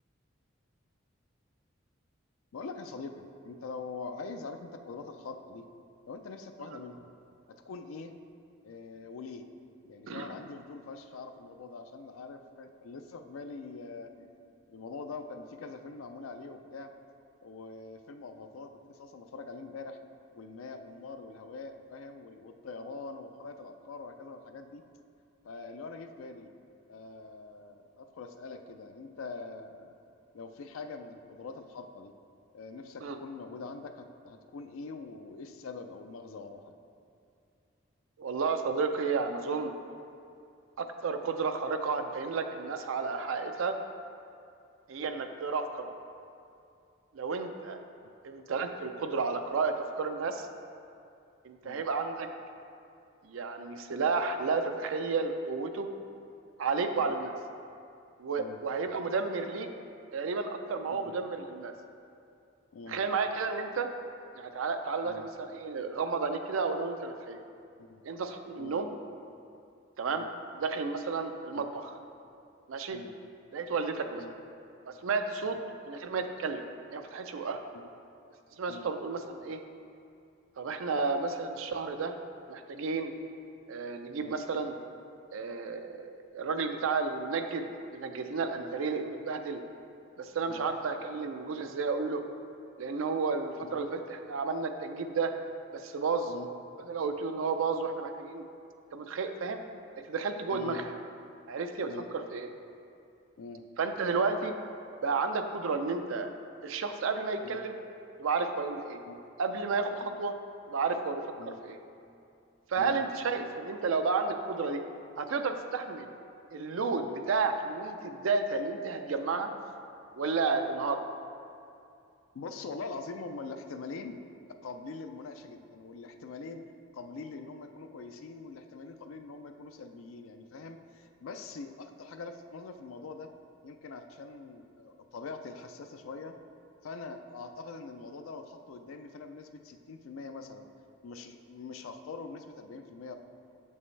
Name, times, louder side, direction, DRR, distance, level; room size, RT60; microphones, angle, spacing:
voice 1, 2.5-5.7 6.1-7.1 7.5-8.1 8.6-9.5 9.8-16.9 17.4-20.0 20.3-24.8 25.4-26.5 26.9-29.9 30.3-32.1 32.5-36.7 51.6-51.8 57.0-57.1 58.4-58.6 60.9-61.1 62.7-63.0 65.0-65.2 67.8-68.0 68.6-68.8 70.1-70.3 71.5-71.7 72.9-73.1 74.2-74.4 75.4-75.6 77.7-77.9 78.7-78.9 84.2-84.4 88.5-88.8 90.5-90.7 93.6-93.8 96.3-96.5 100.5-100.8 101.9-102.1 103.4-103.6 107.4-107.6 109.1-109.2 110.0-110.1 111.4-111.6 112.8-113.0 122.3-124.2 124.5-126.6 126.9-133.3 133.6-136.3 136.8-140.6 141.0-143.1, left 4 dB, 85° left, 7 dB, 0.4 m, -43 dB
voice 2, 38.2-39.8 40.8-43.8 44.9-45.9 47.1-47.8 48.2-50.5 51.4-52.3 53.2-55.9 56.6-57.3 58.2-59.7 60.1-61.7 62.9-63.9 64.3-67.4 68.0-68.9 70.0-70.3 70.5-72.0 72.7-73.0 73.5-74.2 74.9-75.6 75.8-76.6 76.9-77.6 78.6-79.6 80.6-82.1 82.5-83.1 83.7-84.8 85.3-87.7 87.9-89.6 90.2-92.2 92.8-95.3 95.7-96.3 96.9-98.4 98.9-99.6 100.1-100.9 101.5-102.5 103.8-104.5 105.0-106.3 106.6-107.7 108.2-109.0 109.4-110.3 110.7-111.8 112.7-114.8 115.2-116.1 116.5-119.5 120.2-121.0, right 4 dB, 80° right, 7 dB, 0.4 m, -32 dB
6.9 x 5.4 x 3.2 m, 2.5 s
head